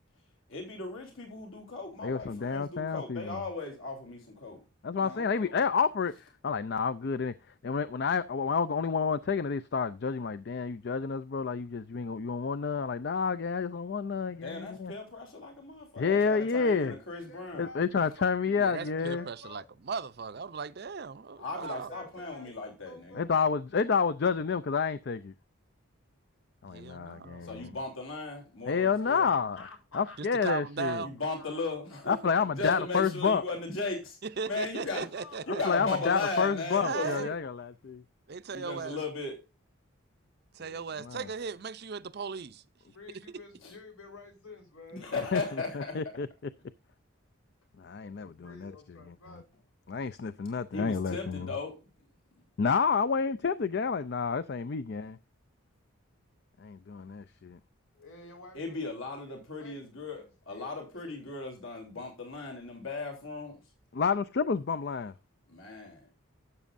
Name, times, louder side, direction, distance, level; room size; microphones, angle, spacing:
voice 1, 0.5-4.6 5.0-5.6 14.4-17.7 21.4-23.2 27.4-29.3 31.0-32.2 32.5-34.2 34.4-35.0 35.5-37.2 38.5-39.4 43.6-43.7 44.9-46.0 50.7-51.8 58.5-63.6 65.5-66.0, left 3 dB, 70° left, 3.3 m, -37 dB
voice 2, 2.0-3.4 4.8-6.1 6.4-7.3 7.6-14.9 16.0-16.9 17.6-19.3 23.2-25.3 26.6-27.7 28.7-29.6 29.9-31.0 32.1-33.4 35.6-38.0 41.0-41.2 45.3-45.4 45.7-46.3 47.8-48.7 49.9-51.5 52.6-55.2 56.6-57.6 63.9-65.1, left 5 dB, 50° left, 0.4 m, -29 dB
voice 3, 16.6-19.6 21.5-23.3 26.7-27.6 28.8-30.5 30.8-31.7 34.4-36.0 42.9-45.1 48.0-49.6 52.7-53.6 57.9-61.3, left 3 dB, 85° left, 4.3 m, -52 dB
voice 4, 18.6-21.9 26.7-27.5 30.2-31.1 34.2-35.6 36.8-37.3 38.3-39.0 40.5-42.6, right 5 dB, 50° right, 0.5 m, -37 dB
12.5 x 8.2 x 2.6 m
head